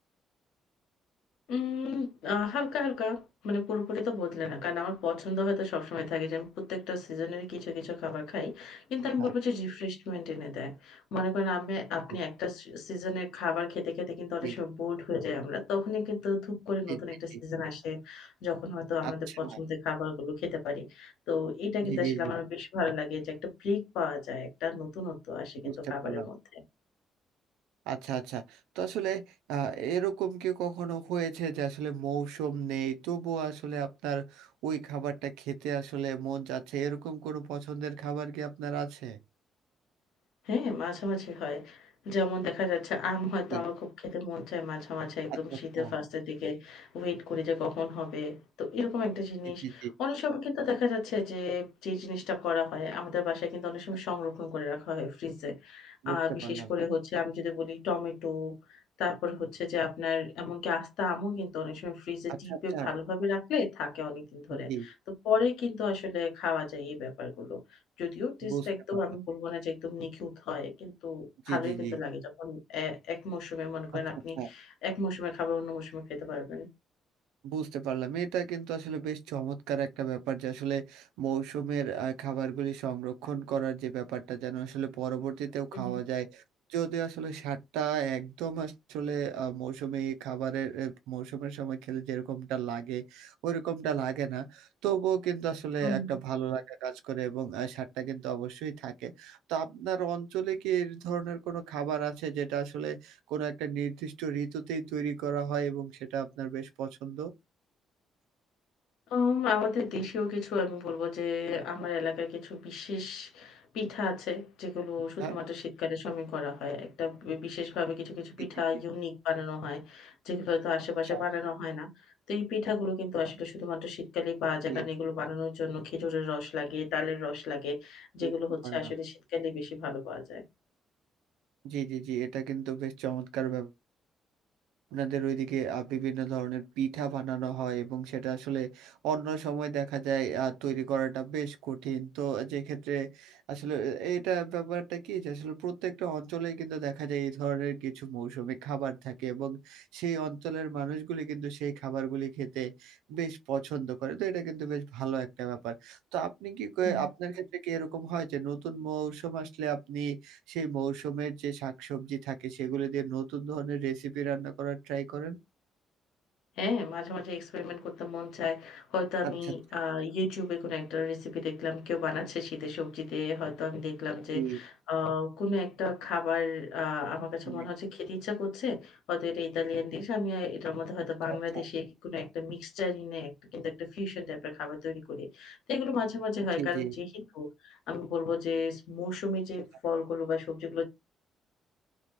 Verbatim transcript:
উম আ হালকা, হালকা মানে পুরোপুরি তো বদলে না। কারণ আমার পছন্দ হয়তো সবসময় থাকে যে আমি প্রত্যেকটা সিজনের কিছু, কিছু খাবার খাই। কিন্তু আমি বলব যে রিফ্রেশমেন্ট এনে দেয়। মনে করেন আমি আপনি একটা সি সিজনের খাবার খেতে, খেতে কিন্তু অনেক জি, সময় বোরড হয়ে যাই আমরা। তখনই কিন্তু ধুপ করে জি, নতুন জি, একটা জি। সিজন আসে। যখন হয়তো আমাদের আচ্ছা। পছন্দের খাবারগুলো খেতে পারি। তো এটা জি, কিন্তু জি, আসলে জি। আমার বেশ ভালো লাগে যে একটা ব্রেক পাওয়া যায়। একটা নতুনত্ব আসে কিন্তু বুঝতে খাবারের পারলাম। মধ্যে। আচ্ছা, আচ্ছা। তো আসলে আ এরকম কি কখনো হয়েছে যে আসলে মৌসুম নেই, তবুও আসলে আপনার ওই খাবারটা খেতে আসলে মন চাচ্ছে, এরকম কোনো পছন্দের খাবার কি আপনার আছে? হ্যাঁ, মাঝামাঝি হয়। যেমন দেখা যাচ্ছে আম হয়তো জি। আমার খুব খেতে মন চায় মাঝে, মাঝে একদম আচ্ছা, আচ্ছা। শীতের ফার্স্ট এর দিকে ওয়েট করি যে কখন হবে। তো এরকম একটা জি, জিনিস। জি, জি। অনেক সময় কিন্তু দেখা যাচ্ছে যে, যে জিনিসটা করা হয় আমাদের বাসায় কিন্তু অনেক সময় সংরক্ষণ করে রাখা হয় ফ্রিজে। আ বুঝতে বিশেষ পারলাম। করে হচ্ছে আমি যদি বলি টমেটো, তারপরে হচ্ছে যে আপনার এমনকি আস্ত আমও কিন্তু অনেক সময় ফ্রিজে আচ্ছা, ডিপে আচ্ছা। ভালোভাবে রাখলে থাকে অনেকদিন ধরে। জি, তো পরে কিন্তু আসলে খাওয়া যায় এই ব্যাপারগুলো। যদিও টেস্ট বুঝতে একদম আমি পারলাম। বলব না যে একদম নিখুঁত হয়। কিন্তু জি, জি, ভালোই জি। কিন্তু লাগে যখন এ এক মৌসুমে মনে করেন আচ্ছা, আপনি আচ্ছা। এক মৌসুমের খাবার অন্য মৌসুমে খেতে পারবেন। বুঝতে পারলাম। এটা কিন্তু আসলে বেশ চমৎকার একটা ব্যাপার যে আসলে মৌসুমের আ খাবারগুলি সংরক্ষণ করার যে ব্যাপারটা যেন আসলে পরবর্তীতেও হু, হু। খাওয়া যায়। যদিও আসলে স্বাদটা একদম আসলে আ মৌসুমী খাবারের এ মৌসুমের সময় খেলে যেরকমটা লাগে, ওইরকমটা লাগে না। তবুও কিন্তু আসলে হুম। একটা ভালো লাগা কাজ করে এবং আ স্বাদটা কিন্তু অবশ্যই থাকে। তো আপনার অঞ্চলে কি এই ধরনের কোনো খাবার আছে যেটা আসলে কোনো একটা নির্দিষ্ট ঋতুতেই তৈরি করা হয় এবং সেটা আপনার বেশ পছন্দ? উম আমাদের দেশীয় কিছু আমি বলব যে, আমার এলাকায় কিছু বিশেষ পিঠা আছে, যেগুলো আচ্ছা। শুধুমাত্র শীতকালের সময় করা হয়। একটা বি বিশেষভাবে কিছু, কিছু জি, জি, পিঠা জি। ইউনিক বানানো হয়, যেগুলো হয়তো আশেপাশে আচ্ছা। বানানো হয় না। তো এই পিঠাগুলো কিন্তু আসলে শুধুমাত্র শীতকালেই পাওয়া যায়। জি, কারণ এগুলো বানানোর জন্য খেজুরের রস লাগে, তালের রস লাগে, যেগুলো বুঝতে হচ্ছে পারলাম। আসলে শীতকালেই বেশি ভালো পাওয়া যায়। জি, জি, জি। এটা কিন্তু বেশ চমৎকার ব্যাপ আপনাদের ঐদিকে আ বিভিন্ন ধরনের পিঠা বানানো হয় এবং সেটা আসলে অন্য সময় দেখা যায় আ তৈরি করাটা বেশ কঠিন। তো যেক্ষেত্রে আসলে এ এটা ব্যাপারটা কি যে আসলে প্রত্যেকটা অঞ্চলেই কিন্তু দেখা যায় এই ধরনের কিছু মৌসুমী খাবার থাকে এবং সেই অঞ্চলের মানুষগুলি কিন্তু সেই খাবারগুলি খেতে বেশ পছন্দ করে। তো এটা কিন্তু বেশ ভালো একটা ব্যাপার। তো আপনি কি ক হুম। আপনার ক্ষেত্রে কি এরকম হয় যে নতুন মৌসুম আসলে আপনি সেই মৌসুমের যে শাকসবজি থাকে সেগুলো দিয়ে নতুন ধরনের রেসিপি রান্না করার ট্রাই করেন? হ্যাঁ, মাঝে, মাঝে এক্সপেরিমেন্ট করতে মন চায়। হয়তো আমি আচ্ছা, আচ্ছা। আ YouTube এ কোনো একটা রেসিপি দেখলাম, কেউ বানাচ্ছে শীতের সবজি দিয়ে। হয়তো আমি দেখলাম যে জি, আ কোনো একটা খাবার আ আমার কাছে জি। মনে হচ্ছে খেতে ইচ্ছা করছে। হয়তো এটা ইতালিয়ান ডিশ। আমি আ এটার মধ্যে হয়তো আচ্ছা, আচ্ছা। বাংলাদেশি কোনো একটা মিক্সচার এনে একটা কিন্তু একটা ফিউশন টাইপের খাবার তৈরি করি। তো এগুলো মাঝে, মাঝে হয়। জি, জি। কারণ যেহেতু আমি বলব যে মৌসুমী যে ফলগুলো বা সবজিগুলো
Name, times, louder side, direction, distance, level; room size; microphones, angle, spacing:
voice 1, 1.5-26.6 40.4-64.9 65.2-76.7 85.7-86.0 95.8-96.2 109.1-121.9 122.3-130.4 156.8-157.1 166.6-190.8, left 5 dB, 80° left, 0.8 m, -33 dB
voice 2, 21.8-22.3 25.6-26.3 27.9-29.2 29.5-39.2 43.5-43.6 45.5-45.9 49.6-49.9 56.0-56.2 56.4-56.7 62.5-62.9 64.7-64.9 68.4-68.7 68.9-69.0 71.5-72.0 73.9-74.0 74.4-74.5 77.4-86.4 86.7-107.3 115.2-115.4 118.4-118.5 121.1-121.2 124.7-124.9 128.2-128.3 128.6-128.9 131.6-133.7 134.9-165.4 169.2-169.3 174.3-174.6 177.5-177.7 181.5-181.6 186.6-187.0, right 8 dB, 85° right, 0.3 m, -33 dB
2.4 x 2.1 x 3.0 m
supercardioid pair, 60°, 0 cm